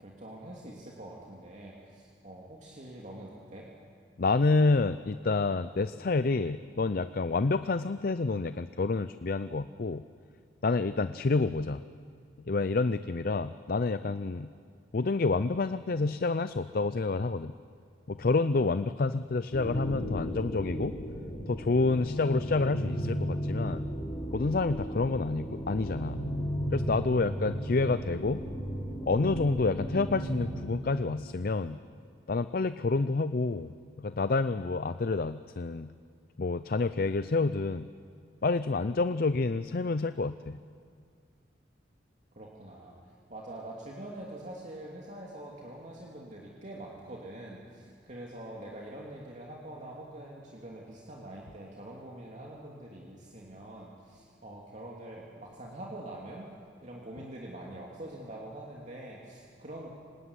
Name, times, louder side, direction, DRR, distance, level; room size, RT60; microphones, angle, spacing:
voice 1, 0.0-3.7 42.4-56.5 56.8-59.9, right 1 dB, 40° right, -3 dB, 2.9 m, -44 dB
voice 2, 4.2-10.0 10.6-11.8 12.5-14.5 14.9-17.5 18.1-20.9 21.5-23.9 24.3-26.1 26.7-28.4 29.1-31.8 32.3-33.7 34.0-35.9 36.4-37.9 38.4-40.6, left 3 dB, 50° left, 13 dB, 0.5 m, -28 dB
sound 1, 19.5-31.5, equal, 20° left, 6.2 m, -35 dB
25.5 x 19.0 x 9.9 m, 2.2 s
head